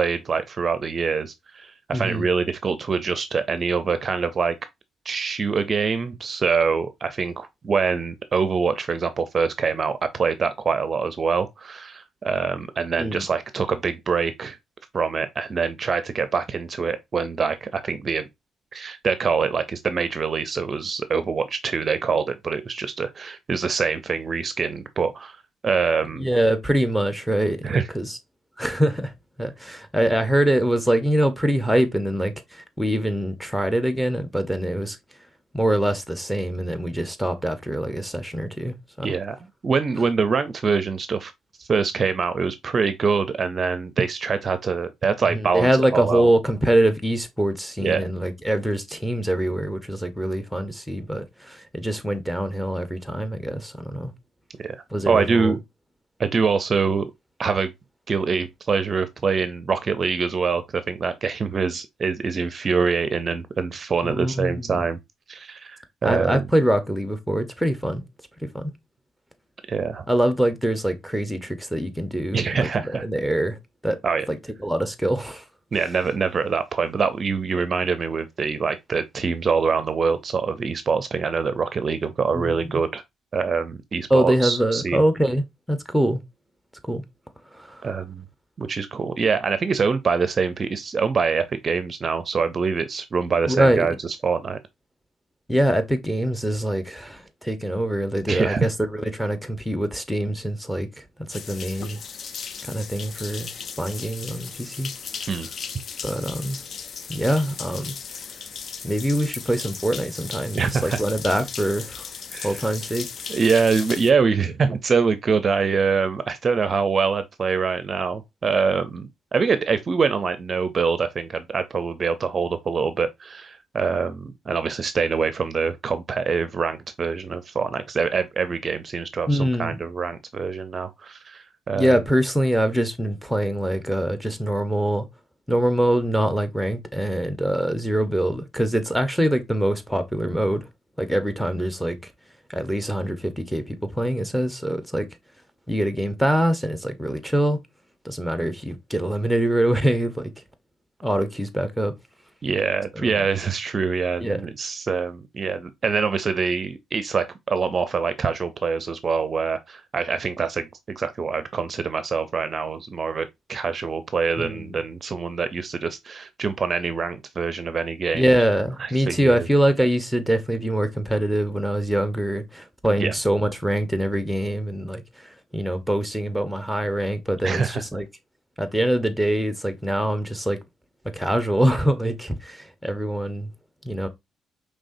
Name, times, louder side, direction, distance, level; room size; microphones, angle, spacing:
voice 1, 0.0-4.6 5.1-14.6 14.9-18.3 18.7-25.4 25.6-26.3 27.6-27.9 39.0-39.4 39.6-41.3 41.6-46.3 47.8-48.0 54.6-55.6 56.2-57.1 57.4-57.7 58.1-65.0 65.3-66.4 69.7-70.0 72.3-73.0 74.0-74.3 75.7-83.0 83.3-85.0 87.8-88.2 88.6-93.9 94.2-94.6 98.3-98.6 105.3-105.5 110.5-111.0 112.3-112.6 113.3-132.0 152.4-168.2 168.8-169.5 173.0-173.1 177.4-177.8, right 5 dB, 40° right, 0.5 m, -24 dB
voice 2, 1.9-2.3 13.0-13.2 26.1-28.2 28.6-29.1 29.4-35.0 35.5-39.1 45.3-54.1 54.9-55.6 64.0-64.8 66.0-68.0 68.4-68.7 70.1-74.0 74.3-75.4 82.3-82.7 84.1-86.2 86.9-87.0 87.5-87.9 93.4-94.0 95.5-102.0 102.6-104.9 106.0-106.6 107.1-107.9 108.8-112.1 112.4-113.1 129.3-129.8 131.7-135.1 135.5-140.7 141.0-142.1 142.5-145.1 145.7-147.6 148.0-150.3 151.0-151.9 153.0-153.2 154.2-154.4 164.4-164.7 168.1-178.1 178.6-180.6 181.1-183.5 183.8-184.1, right 1 dB, ahead, 0.9 m, -24 dB
sound 1, 101.3-114.1, left 6 dB, 55° left, 0.5 m, -36 dB
5.3 x 3.2 x 2.6 m
cardioid pair, 90°, 0 cm